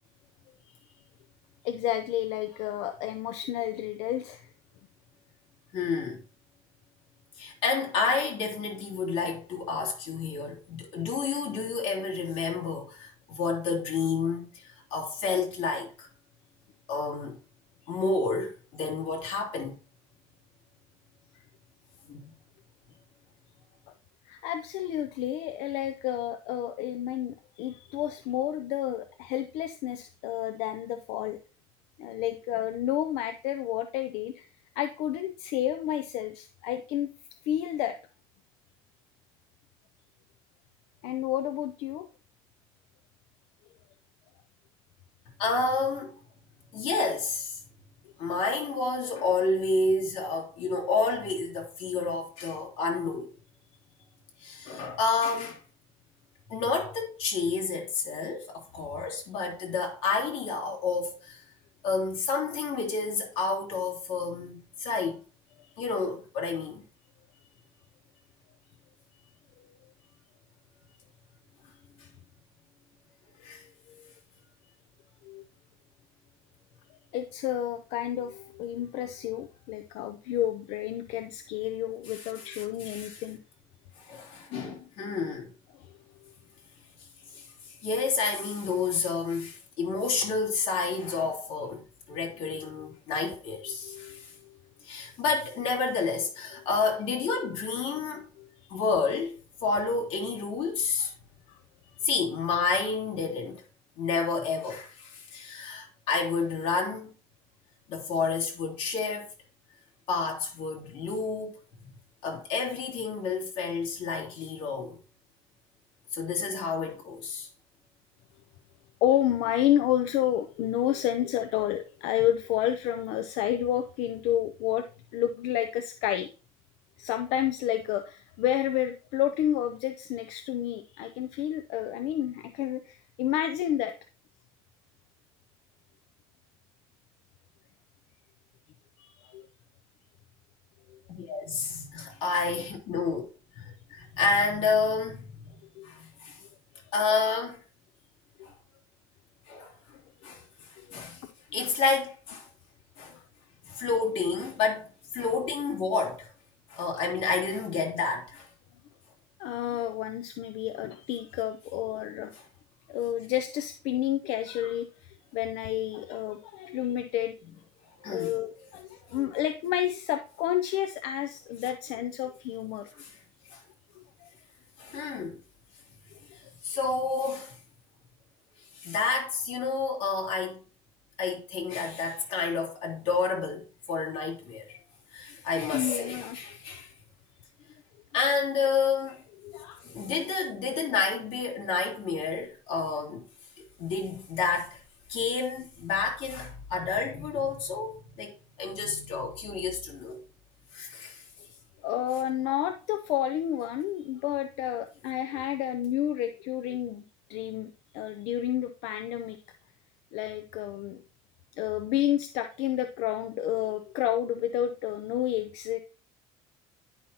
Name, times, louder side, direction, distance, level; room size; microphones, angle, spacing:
voice 1, 1.6-4.4 24.3-31.4 32.0-34.5 34.8-37.1 37.4-38.0 41.0-42.1 65.6-65.7 69.6-69.8 75.2-75.4 77.1-83.4 84.4-84.5 85.8-85.9 92.6-92.9 93.7-94.5 98.4-98.5 101.5-101.6 119.0-124.9 125.1-126.3 127.0-133.9 139.0-139.4 143.7-143.8 145.8-145.9 150.8-151.0 153.1-153.2 159.4-162.3 162.9-167.3 168.1-172.9 174.0-174.3 185.7-186.4 189.4-189.8 201.8-207.0 207.3-209.4 210.1-211.0 211.6-215.8, left 12 dB, 80° left, 0.6 m, -30 dB
voice 2, 5.7-6.2 7.4-16.1 16.9-17.4 17.9-19.8 22.1-22.3 45.4-46.2 46.7-47.6 48.2-53.3 54.4-55.6 56.5-61.4 61.8-65.2 65.8-66.8 72.0-72.1 73.4-73.6 82.1-83.2 84.0-85.5 87.3-94.3 94.8-98.3 98.7-99.4 99.6-101.1 102.0-103.6 104.0-107.1 107.9-109.3 110.1-111.5 112.2-115.0 116.1-117.5 141.1-143.3 143.6-146.4 146.9-147.6 148.4-148.5 149.5-149.7 150.2-151.2 151.5-152.5 153.0-153.1 153.6-156.3 156.7-158.5 168.0-168.3 173.0-173.2 173.5-173.6 174.8-175.4 176.3-177.6 178.7-180.6 181.2-184.8 185.1-186.9 188.1-189.2 189.8-193.2 193.6-194.8 195.1-198.3 198.6-200.2 200.7-201.2, left 4 dB, 55° left, 2.8 m, -30 dB
10.0 x 5.5 x 2.9 m
cardioid pair, 155°, 11 cm